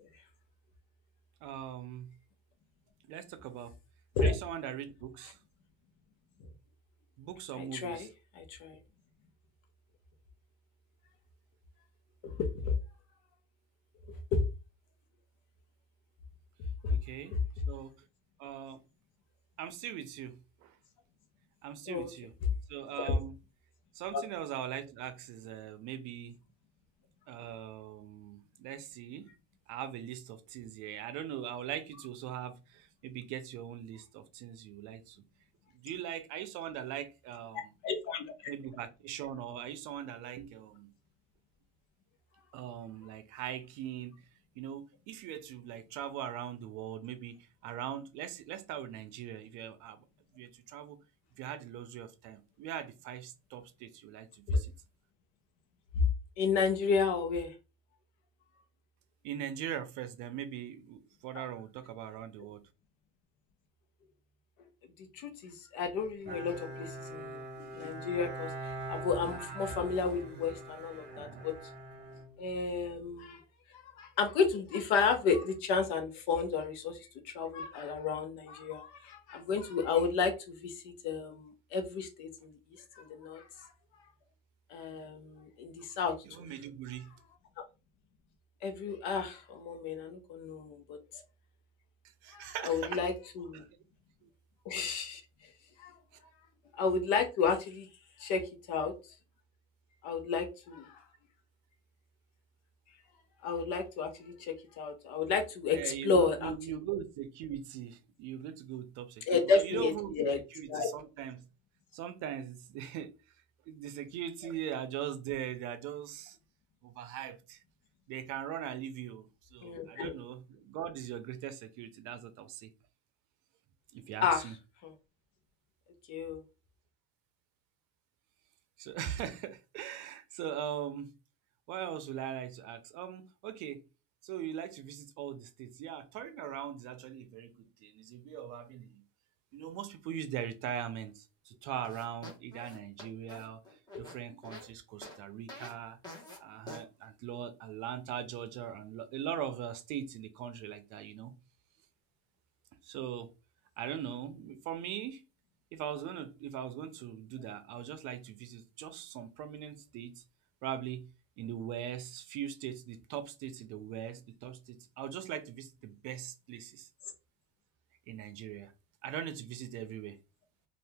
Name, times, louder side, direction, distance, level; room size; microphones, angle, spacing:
voice 1, 1.4-2.1 3.1-3.7 4.2-5.4 7.2-8.1 16.9-17.4 17.7-17.9 18.4-18.8 19.6-20.7 21.6-22.3 22.7-23.3 23.9-26.4 27.3-29.3 29.7-35.2 35.7-37.7 38.5-40.9 42.5-44.2 44.6-50.0 50.3-51.0 51.4-54.7 59.2-62.6 86.2-87.1 92.2-93.0 93.5-93.6 94.2-94.3 105.7-110.2 110.5-111.4 111.9-113.1 113.7-116.4 116.8-117.6 118.1-122.7 123.9-124.5 128.8-131.1 131.7-133.8 134.2-139.0 139.5-143.6 144.0-146.0 146.4-151.3 152.8-153.3 153.8-155.2 155.7-160.2 160.6-161.1 161.4-166.9 168.1-168.7 169.0-170.2, right 10 dB, 55° right, 0.6 m, -41 dB
voice 2, 7.6-8.1 8.3-8.8 12.2-12.3 12.6-12.7 14.3-14.4 21.9-22.1 23.0-23.2 24.1-24.2 37.8-38.5 54.5-54.6 56.4-57.5 61.3-61.4 65.1-67.4 67.7-71.5 72.4-73.4 73.7-77.0 77.2-82.5 83.0-83.7 84.7-86.1 88.6-91.0 92.3-93.6 94.7-95.2 95.8-95.9 96.8-97.9 98.2-98.9 100.0-100.9 103.4-106.5 109.3-110.4 110.7-110.9 119.6-120.1 124.2-124.5 126.1-126.4, left 5 dB, 55° left, 0.8 m, -32 dB
Bowed string instrument, 66.3-72.9, right 2 dB, 30° right, 1.0 m, -43 dB
sound 1, 141.8-144.7 145.0-145.2 145.5-145.7 146.0-146.4 146.7-146.8, left 1 dB, 10° left, 1.1 m, -47 dB
2.7 x 2.5 x 3.4 m
supercardioid pair, 135°, 35 cm